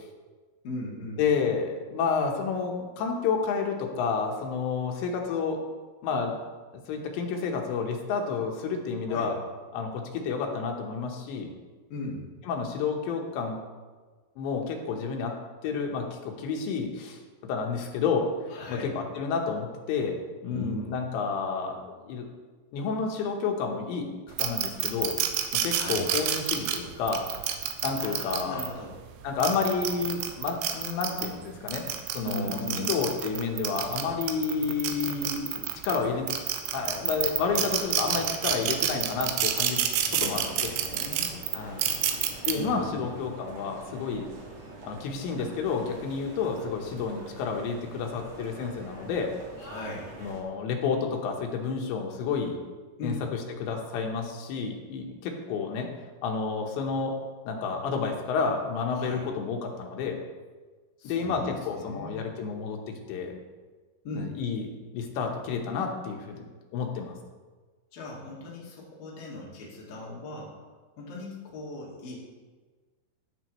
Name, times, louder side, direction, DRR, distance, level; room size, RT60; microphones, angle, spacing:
voice 1, 0.6-1.2 9.1-9.3 11.9-12.2 18.5-19.0 20.5-20.8 25.7-26.1 28.0-28.9 32.2-32.9 39.9-41.4 42.5-43.1 49.6-50.2 53.0-53.2 59.0-59.2 61.0-62.3 64.0-64.3 67.9-70.5 71.0-72.2, left 1 dB, 60° left, -5 dB, 3.6 m, -38 dB
voice 2, 1.2-5.6 6.0-6.4 6.9-9.4 9.7-11.5 12.5-13.6 14.4-15.4 15.6-17.2 17.5-18.3 18.7-20.2 20.4-22.3 22.7-25.2 25.5-27.3 27.8-28.6 29.2-31.9 32.1-36.3 36.7-39.9 40.1-40.7 41.5-41.9 42.5-44.3 44.8-49.3 50.2-52.6 53.0-55.9 56.2-57.2 57.5-60.2 61.0-63.4 64.2-64.7 64.9-66.4 66.7-67.2, left 5 dB, 90° left, 2 dB, 3.4 m, -30 dB
bat sounds, 24.4-28.7 29.2-31.3 31.7-36.0 36.3-42.5, right 10 dB, 85° right, 2.8 m, -28 dB
sound 1, 36.8-50.4, right 2 dB, 55° right, 2.1 m, -46 dB
15.5 x 6.5 x 3.1 m, 1.4 s
omnidirectional pair, 4.9 m